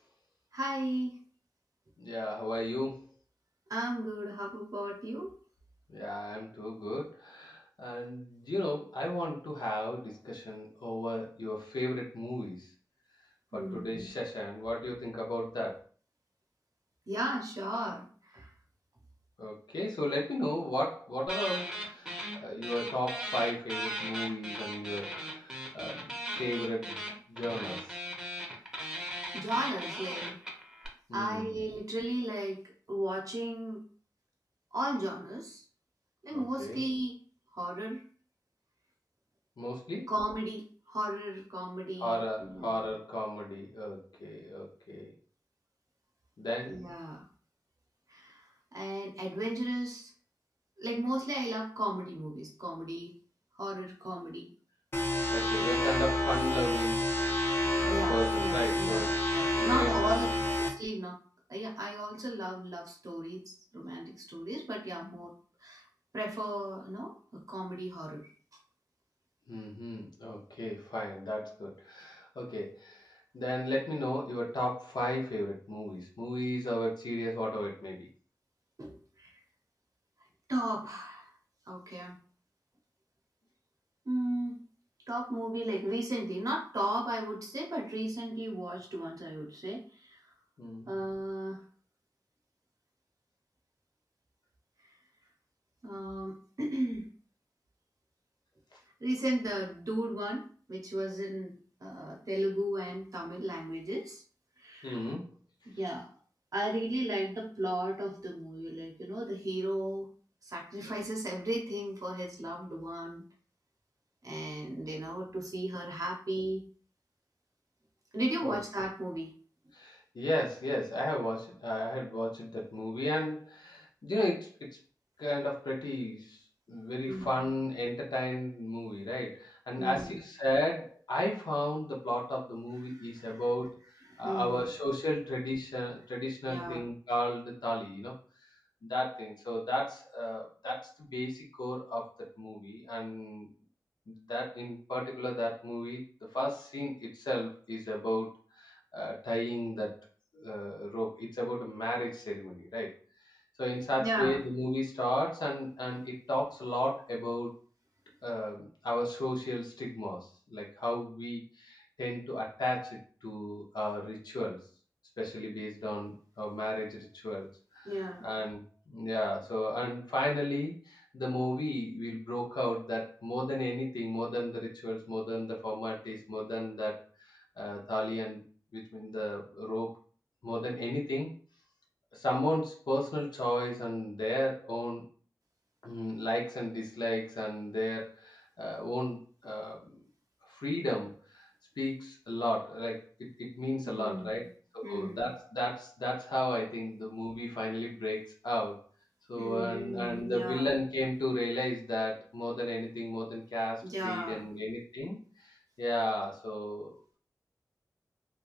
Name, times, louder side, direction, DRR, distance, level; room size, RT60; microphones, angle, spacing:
voice 1, 0.5-1.1 3.7-5.3 13.5-14.1 17.1-18.5 29.3-30.4 31.1-32.6 32.9-33.8 34.7-35.6 36.2-37.1 37.5-38.0 40.1-42.9 46.6-47.3 48.1-50.1 50.8-53.1 53.6-54.5 57.9-60.3 60.6-61.2 61.5-65.3 65.6-65.9 66.1-68.3 78.8-79.4 80.5-81.3 81.7-82.2 84.1-84.5 85.1-90.2 90.9-91.6 95.8-97.1 99.0-100.4 100.7-104.2 104.6-105.0 105.7-106.1 106.5-110.1 110.4-113.2 114.2-116.6 118.1-119.3 127.0-127.5 129.8-130.2 132.9-133.4 134.0-134.6 136.5-136.8 154.0-154.4 167.8-168.3 193.8-194.5 194.8-195.3 199.4-200.7 203.8-204.5, right 1 dB, 55° right, 0 dB, 0.6 m, -35 dB
voice 2, 2.0-3.0 5.9-12.7 13.5-15.8 19.4-27.0 27.3-28.0 31.1-31.5 36.3-36.8 39.6-40.1 42.0-45.1 46.4-46.7 55.3-59.1 59.6-59.9 60.2-60.4 69.5-78.1 90.6-90.9 104.8-105.3 118.4-118.6 119.7-124.7 125.2-133.8 134.2-138.1 138.8-142.1 142.4-143.5 144.1-146.0 146.3-148.3 148.6-150.0 150.3-152.9 153.2-157.5 158.2-164.6 165.2-168.6 168.9-178.4 178.7-179.9 180.4-181.3 182.1-185.0 185.8-189.9 190.4-191.5 191.8-194.4 194.9-198.8 199.3-207.2, left 1 dB, 80° left, -2 dB, 0.6 m, -35 dB
sound 1, 21.3-22.4 22.6-30.9, equal, 10° right, 0.7 m, -38 dB
sound 2, 54.9-60.7, left 1 dB, 35° left, 0.5 m, -29 dB
3.0 x 2.2 x 2.4 m, 0.43 s
wide cardioid pair, 55°, 7 cm